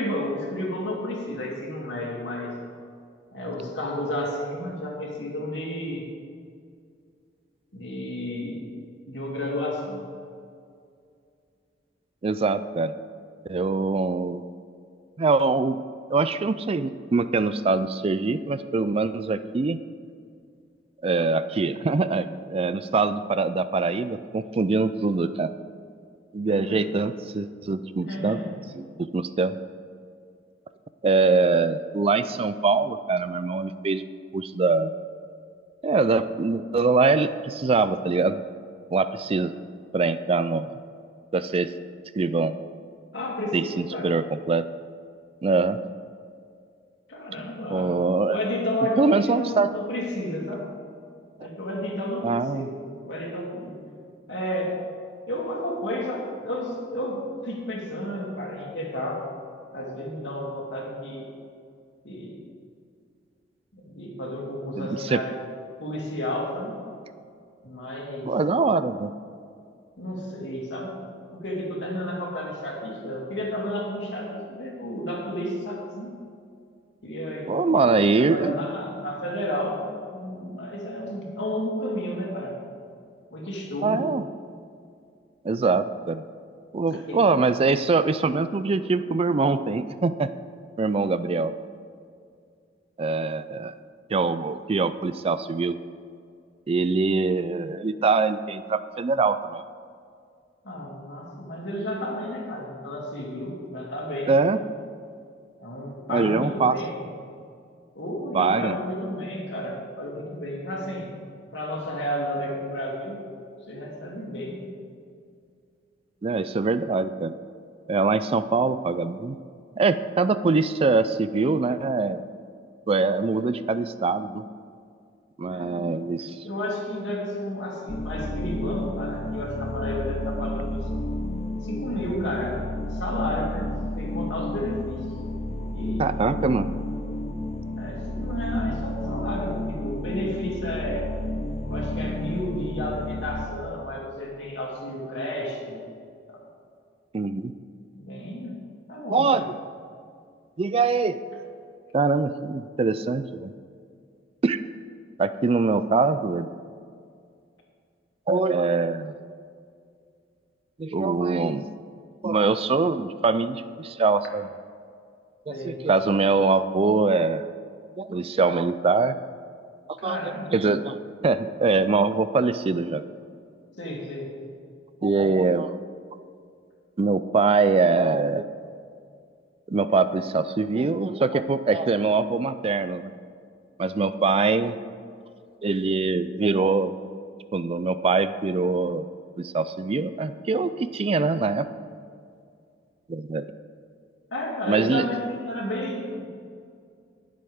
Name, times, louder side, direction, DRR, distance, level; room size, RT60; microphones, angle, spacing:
voice 1, 0.0-2.5 3.3-6.0 7.7-8.7 9.1-10.0 26.4-26.9 28.1-28.6 43.1-44.1 47.1-47.9 48.3-50.7 51.4-53.7 54.3-54.7 55.3-59.2 59.7-61.3 62.0-62.4 63.7-65.3 65.8-66.8 67.6-68.3 70.0-71.0 71.3-76.1 77.0-79.8 80.1-82.6 83.3-84.0 86.9-87.2 100.6-104.6 105.6-107.1 107.9-111.1 111.5-113.2 113.5-114.6 125.5-126.2 126.4-130.8 131.6-133.7 134.0-135.0 135.7-136.0 137.8-141.1 141.7-145.9 146.3-146.4 147.9-148.6 148.9-149.4 165.5-165.8 170.0-170.5 173.7-174.3 194.3-196.3, left 1 dB, 80° left, -2 dB, 2.6 m, -32 dB
voice 2, 12.2-12.9 13.5-14.5 15.2-15.8 16.1-19.8 21.0-25.5 26.3-28.4 28.7-28.8 29.1-29.5 31.0-34.0 34.3-34.9 35.8-38.4 38.9-39.5 39.9-40.7 41.3-41.7 42.2-42.6 43.5-44.7 45.4-45.8 47.7-48.4 49.0-49.7 52.2-52.7 64.8-65.2 68.3-69.1 77.5-78.6 83.8-84.2 85.4-86.2 86.7-90.3 90.8-91.5 93.0-93.8 94.1-95.8 96.7-99.6 104.3-104.6 106.1-106.8 108.3-108.8 116.2-117.3 117.9-119.4 119.8-122.3 122.9-124.4 125.4-126.3 136.0-136.7 147.1-147.5 149.1-149.5 150.6-151.2 151.9-153.5 154.4-154.6 155.2-156.5 158.3-159.1 160.8-161.7 162.2-164.5 165.5-167.4 168.0-169.2 170.0-170.2 170.5-171.0 171.2-173.0 175.0-175.7 177.0-178.4 179.7-183.1 183.8-184.8 185.6-186.9 187.5-189.1 189.4-191.7 193.1-193.5 194.7-195.0, right 4 dB, 30° right, 13 dB, 0.4 m, -23 dB
sound 1, 127.9-143.5, left 1 dB, 35° left, 0.9 m, -31 dB
20.5 x 7.6 x 3.6 m, 2.3 s
head